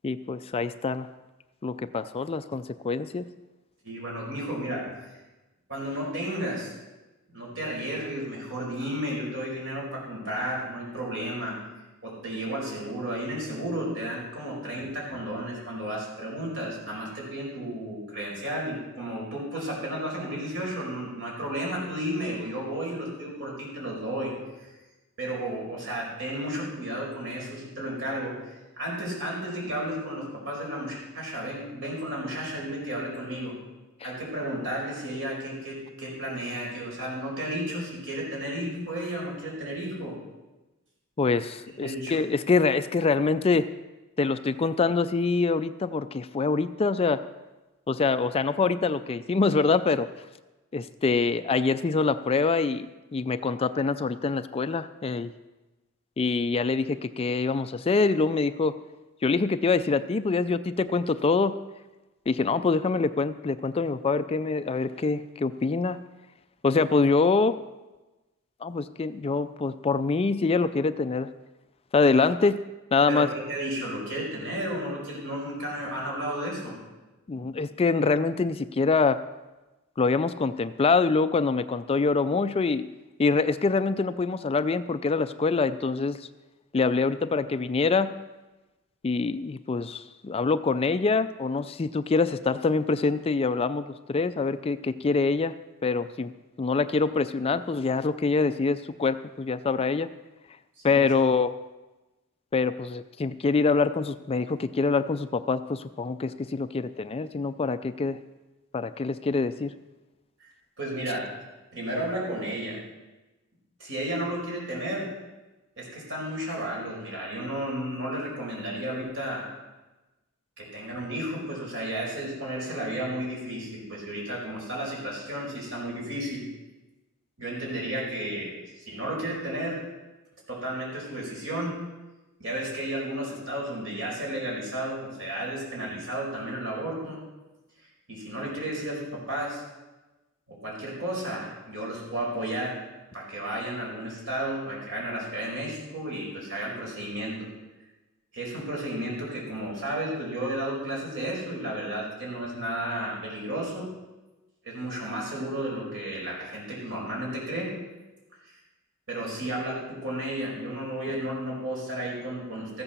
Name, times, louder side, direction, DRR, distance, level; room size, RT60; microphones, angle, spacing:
voice 1, 0.0-1.1 1.6-3.3 34.0-34.1 41.2-43.7 44.2-47.2 47.9-50.1 50.7-55.3 56.2-58.7 59.2-61.6 62.3-66.0 66.6-67.6 68.6-71.3 71.9-72.6 72.9-73.3 77.3-79.2 80.0-82.8 83.2-86.2 86.7-88.1 89.0-95.5 95.8-96.3 96.6-100.1 100.8-101.5 102.5-108.2 108.7-109.7, left 4 dB, 25° left, 12 dB, 0.4 m, -25 dB
voice 2, 3.8-5.1 5.7-6.7 7.3-11.6 12.0-24.7 25.2-33.5 34.0-40.2 41.8-42.2 73.1-76.8 77.3-77.4 100.8-101.1 110.4-110.5 110.8-111.3 111.7-112.8 113.8-115.1 115.8-119.5 120.6-126.4 127.4-129.9 130.5-131.8 132.4-137.2 138.1-139.6 140.5-142.8 143.1-147.5 148.3-153.9 154.6-157.8 158.4-158.6 159.1-162.8, right 1 dB, 60° right, -2 dB, 5.1 m, -33 dB
14.5 x 8.4 x 6.9 m, 1.1 s
head